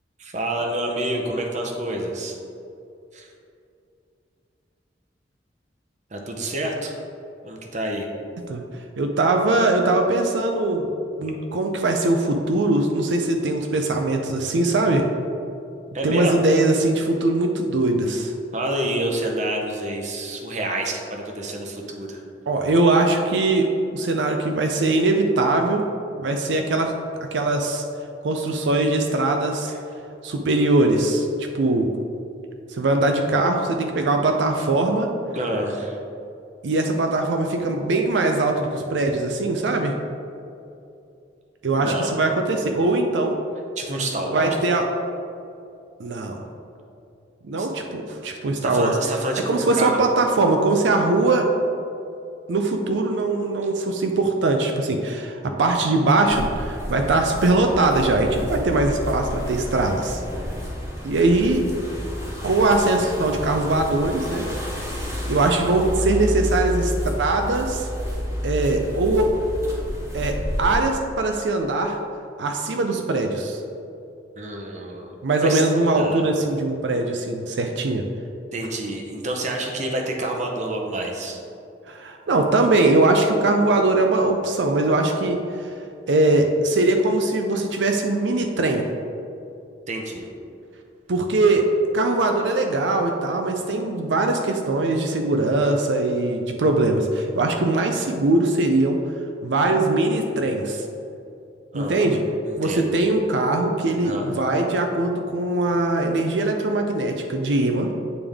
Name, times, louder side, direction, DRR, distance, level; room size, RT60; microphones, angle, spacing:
voice 1, 0.2-2.4 3.1-3.3 6.1-6.9 7.4-8.1 11.2-11.3 15.9-16.4 18.5-22.2 35.3-36.0 41.7-42.1 43.8-44.6 47.6-47.7 48.3-50.1 74.4-75.1 75.4-75.6 75.9-76.2 78.5-81.4 89.9-90.3 101.7-102.1 102.5-103.0 104.0-104.3, right 1 dB, 40° right, 1 dB, 0.7 m, -28 dB
voice 2, 9.0-10.9 11.2-15.1 16.0-18.3 22.5-25.8 26.2-26.9 27.3-27.8 28.2-29.7 30.2-31.3 31.5-31.9 32.7-35.1 36.6-39.9 41.6-43.4 44.3-44.8 46.0-46.4 47.5-49.0 49.5-51.5 52.5-60.2 61.0-61.6 62.4-64.5 65.3-66.9 67.2-67.9 68.4-69.3 70.1-72.0 72.4-73.6 75.2-78.0 81.9-85.7 86.1-88.9 91.1-91.7 91.9-99.0 99.4-100.8 101.7-102.2 102.5-107.9, right 2 dB, 80° right, 3 dB, 0.5 m, -21 dB
sound 1, 56.2-70.8, equal, 15° right, 1.3 m, -30 dB
8.9 x 3.4 x 3.5 m, 2.6 s
head